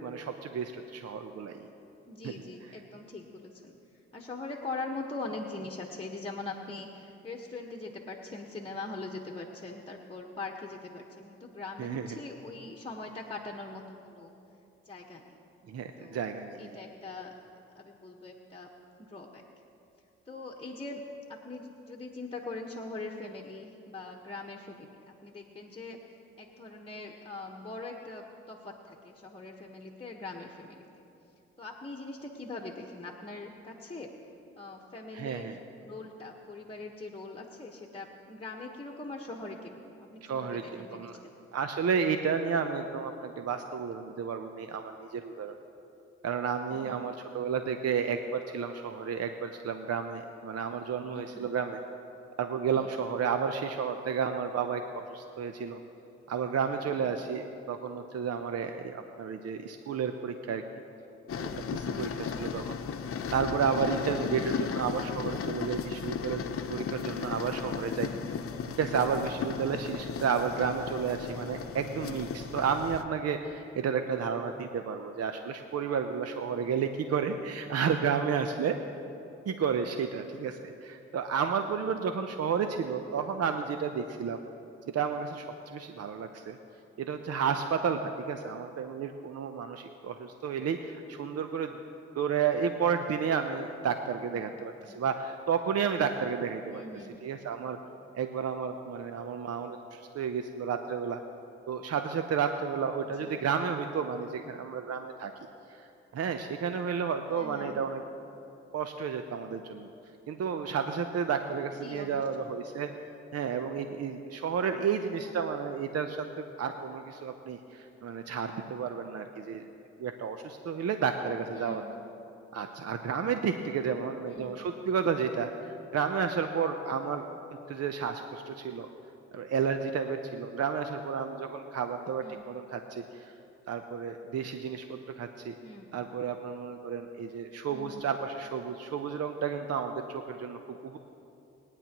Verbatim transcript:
মানে সবচেয়ে বেস্ট হচ্ছে শহরগুলাই। জি, জি, একদম ঠিক বলেছেন। আর শহরে করার মতো অনেক জিনিস আছে। এই যে যেমন আপনি রেস্টুরেন্টে যেতে পারছেন, সিনেমা হলে যেতে পারছেন, তারপর পার্কে যেতে পারছেন। কিন্তু গ্রামে হচ্ছে ওই সময়টা কাটানোর মতো কোনো জায়গা নেই। হ্যাঁ, তো জায়গা নেই। এটা একটা আমি বলব একটা ড্রব্যাক। তো এই যে আপনি যদি চিন্তা করেন শহরের ফ্যামিলি বা গ্রামের ফ্যামিলি, আপনি দেখবেন যে এক ধরনের আ বড় একটা তফাৎ থাকে শহরের ফ্যামিলিতে আর গ্রামের ফ্যামিলিতে। তো আপনি এই জিনিসটা কিভাবে দেখেন? আপনার কাছে আ হ্যাঁ, ফ্যামিলির হ্যাঁ। রোলটা, পরিবারের যে রোল আছে সেটা গ্রামে কিরকম আর শহরে কিরকম? আপনি কিভাবে শহরে দেখেন কিরকম? জিনিসটা? আসলে এইটা নিয়ে আমি একদম আপনাকে বাস্তব উদাহরণ দিতে পারবো নি আমার নিজের উদাহরণ। কারণ আমি হুম, আমার ছোটবেলা থেকে একবার ছিলাম শহরে, একবার ছিলাম গ্রামে। মানে আমার জন্ম হুম, হয়েছিল হুম, গ্রামে। তারপর গেলাম হুম, শহরে। আবার সেই শহর থেকে আমার বাবা একটু অসুস্থ হয়েছিল। আবার গ্রামে চলে আসি। তখন হচ্ছে যে আমার এ আপনার এই যে স্কুলের পরীক্ষা আরকি। এসএসসি পরীক্ষা ছিল তখন। তারপরে আবার ইন্টারমিডিয়েটের জন্য আবার শহরে চলে যাই। বিশ্ববিদ্যালয়ে ভর্তি পরীক্ষার জন্য আবার শহরে যাই। ঠিক আছে? আবার বিশ্ববিদ্যালয় শেষ করে আবার গ্রামে চলে আসি। মানে একদম মিক্স। তো আমি আপনাকে এটার একটা ধারণা দিতে পারবো যে আসলে স পরিবারগুলো শহরে গেলে কি করে আর গ্রামে আসলে কি করে সেইটা, ঠিক আছে? তো আমার পরিবার যখন শহরে ছিল, তখন আমি যেটা দেখছিলাম, যেটা আমার কাছে সবচেয়ে বেশি ভালো লাগছে, এটা হচ্ছে হাসপাতালটা, ঠিক আছে? আমার ফ্যামিলির কোনো মানুষ একটু অসুস্থ হইলেই সুন্দর করে দৌড়াইয়া এর পরের দিনেই আমি ডাক্তারকে দেখাতে পারতেছি বা তখনই আমি ডাক্তারকে দেখাইতে হুম, হুম, পারতেছি, ঠিক আছে? আমার একবার আমার মানে আমার মা অনেক অসুস্থ হয়ে গেছিল রাত্রেবেলা। তো সাথে, সাথে রাত্রেবেলা ওইটা জি। যদি গ্রামে হইতো মানে যেখানে আমরা গ্রামে থাকি, হ্যাঁ? সেখানে হইলে হয়তো হ্যাঁ, মানে হ্যাঁ। এটা অনেক কষ্ট হয়ে যেত আমাদের জন্য। কিন্তু সাথে, সাথে ডাক্তারের কাছে জি, নিয়ে যাওয়া অবশ্যই। হইছে। হ্যাঁ, এবং এই এই শহরের এই জিনিসটা মানে এটার সাথে আর কোন কিছু আপনি মানে ছাড় দিতে পারবেন না আরকি যে কেউ একটা অসুস্থ হইলে ডাক্তারের কাছে হুম, যাওয়াটা। আচ্ছা, আর গ্রামের দিক থেকে যেমন, হুম, যেমন সত্যি কথা যেটা, গ্রামে আসার পর আমার একটু যে শ্বাসকষ্ট ছিল, তারপর অ্যালার্জি টাইপের ছিল। গ্রামে আসার পর আমি যখন খাবার-দাবার হুম, ঠিক মতো খাচ্ছি, তারপরে দেশি জিনিসপত্র খাচ্ছি। হুম, তারপরে আপনার মনে করেন এই যে হুম, সবুজ, হুম। চারপাশে সবুজ, সবুজ রংটা কিন্তু আমাদের চোখের জন্য খুব উপ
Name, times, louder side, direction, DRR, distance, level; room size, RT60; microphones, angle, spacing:
voice 1, 0.0-1.6 2.2-2.3 11.8-12.1 15.7-16.8 35.1-35.6 40.2-41.1 41.5-45.6 46.2-51.8 52.4-55.8 56.3-60.6 61.4-62.8 63.3-66.4 66.7-68.1 68.8-78.8 79.5-84.4 84.9-86.6 87.0-91.8 92.2-96.8 97.2-97.8 98.1-101.2 101.7-105.3 105.7-105.9 106.1-108.0 108.7-109.9 110.3-112.9 113.3-119.7 120.0-121.8 122.5-127.3 127.7-128.9 129.3-133.3 133.7-135.5 135.9-141.0, right 6 dB, 60° right, 7 dB, 0.8 m, -32 dB
voice 2, 2.1-3.7 4.1-14.3 14.8-15.4 16.0-16.2 16.6-17.3 17.7-18.7 19.0-19.4 20.2-21.0 21.3-26.0 26.4-31.1 31.6-34.1 34.6-41.3 46.7-47.0 51.1-51.5 52.7-53.0 56.9-57.2 94.3-95.0 96.7-97.2 103.2-103.4 107.3-107.8 111.8-112.5 115.2-115.4 121.5-121.9 124.2-124.6 132.2-132.4 135.6-135.9 137.7-138.0, left 3 dB, 20° left, -1 dB, 1.3 m, -42 dB
sound 1, 61.3-73.0, left 6 dB, 50° left, 0.9 m, -35 dB
21.5 x 9.8 x 3.0 m, 2.8 s
supercardioid pair, 50°, 29 cm